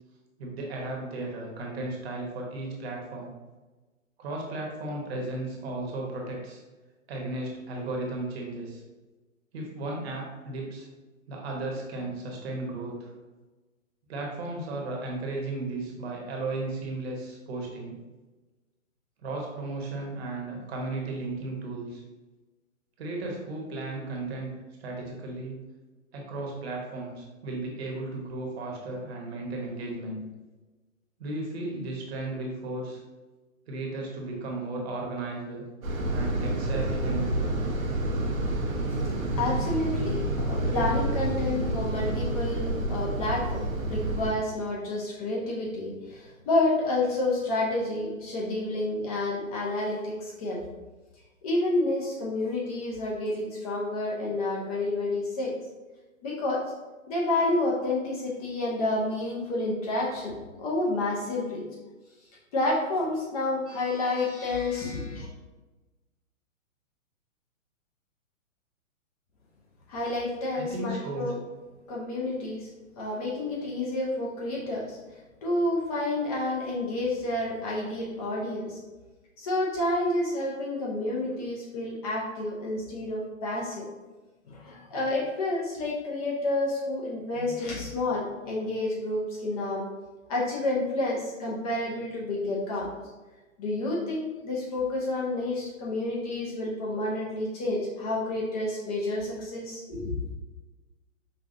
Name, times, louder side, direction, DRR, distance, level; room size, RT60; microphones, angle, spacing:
voice 1, 0.4-3.3 4.2-6.6 7.1-8.8 9.5-10.9 11.3-13.1 14.1-17.9 19.2-22.0 23.0-24.5 24.8-25.6 26.1-30.2 31.2-33.0 33.7-35.6 36.1-37.5 70.5-71.3, right 2 dB, 50° right, 0 dB, 1.1 m, -35 dB
sound 1, 35.8-44.3, right 1 dB, 85° right, 1.0 m, -28 dB
voice 2, 39.4-50.6 51.4-55.5 56.2-56.6 57.1-61.6 62.5-65.3 69.9-71.4 71.9-72.7 73.0-75.0 75.4-78.8 79.4-83.9 84.5-89.8 90.3-92.9 93.6-100.2, left 2 dB, 30° left, -3 dB, 0.7 m, -29 dB
5.3 x 2.4 x 2.6 m, 1.2 s
hypercardioid pair, 135°, 41 cm